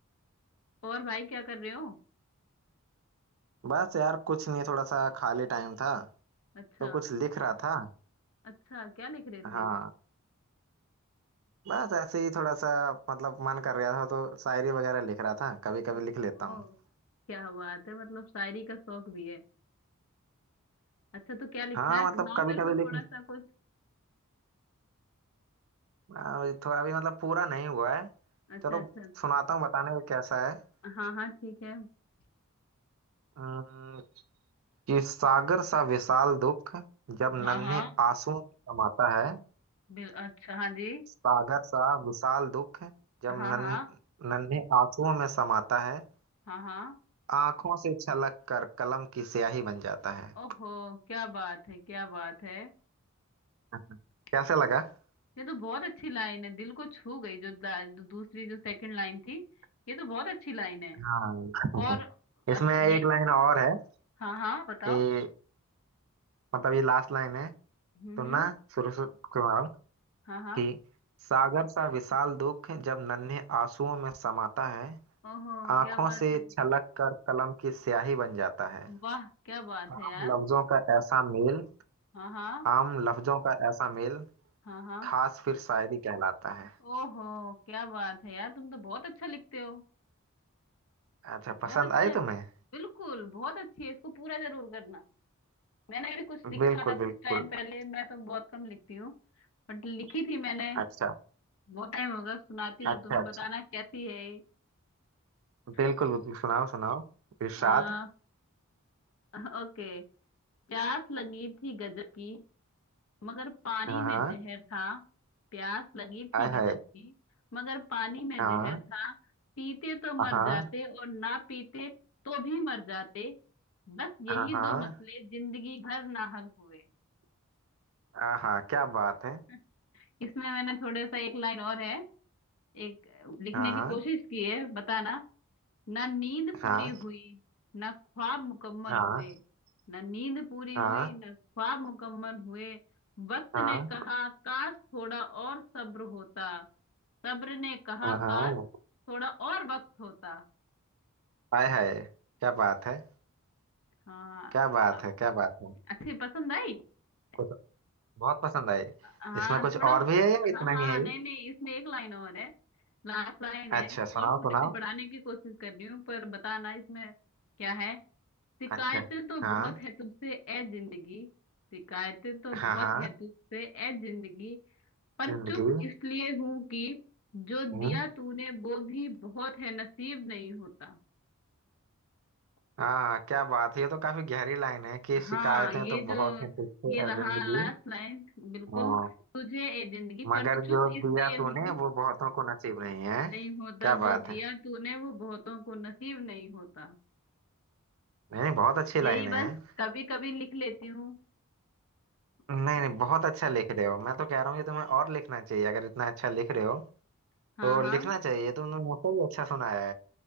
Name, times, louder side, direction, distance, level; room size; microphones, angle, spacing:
voice 1, 0.8-2.0 6.5-7.0 8.4-9.7 16.4-16.7 17.3-19.4 21.1-23.5 28.5-29.1 30.8-31.9 37.3-37.9 39.9-41.1 43.3-43.9 46.5-47.0 50.4-52.7 55.4-59.4 59.9-61.1 61.8-62.1 62.5-63.0 64.2-65.0 68.0-68.5 70.3-70.6 75.2-76.4 78.9-80.4 82.1-82.7 84.6-85.1 86.8-89.8 91.5-92.2 92.7-95.0 95.9-97.0 97.2-99.1 99.7-100.8 101.7-104.4 107.6-108.1 109.3-110.0 110.7-112.4 113.2-115.1 115.5-117.1 117.5-119.1 119.6-121.9 122.2-123.4 123.9-126.8 129.5-129.6 129.9-132.0 132.7-135.2 135.9-137.4 137.7-139.4 139.9-142.8 143.2-146.7 147.2-148.5 149.1-150.4 154.1-154.5 154.9-155.0 156.0-156.8 159.2-160.0 160.4-162.5 163.0-163.9 164.1-167.1 167.6-168.0 168.6-171.3 171.7-174.6 175.2-177.0 177.3-181.0 185.2-186.5 186.8-189.0 189.3-191.8 193.3-197.0 199.0-199.5 199.8-201.2 207.6-208.1, left 3 dB, 65° left, 0.5 m, -37 dB
voice 2, 3.6-6.1 6.8-7.9 9.4-9.9 11.7-16.6 21.7-23.0 26.1-28.1 28.6-28.9 29.2-30.6 33.4-34.0 34.9-38.4 38.7-39.4 41.2-42.9 43.2-43.8 44.2-46.0 47.3-50.3 53.7-53.8 54.3-54.9 61.0-62.0 62.5-63.8 64.9-65.3 66.5-67.5 68.2-69.7 70.6-70.8 71.3-75.0 75.7-78.9 79.9-81.7 82.6-84.3 85.0-86.7 91.2-92.4 96.4-97.4 100.8-101.1 102.8-103.3 105.8-107.0 107.4-107.8 113.9-114.4 116.3-116.8 118.4-118.8 120.2-120.7 124.3-124.9 128.1-129.4 133.5-134.0 136.6-136.9 138.9-139.2 140.8-141.1 143.5-143.9 148.0-148.6 151.5-152.1 152.4-153.0 154.5-155.7 157.4-157.5 158.2-158.9 159.3-161.1 163.7-164.7 168.9-169.0 169.4-169.8 172.5-173.1 175.3-175.9 177.7-178.0 182.8-187.7 188.7-189.1 190.2-193.3 193.8-194.4 198.3-199.6 202.5-206.8 207.6-209.9, right 6 dB, 65° right, 0.4 m, -29 dB
3.3 x 2.8 x 2.5 m
head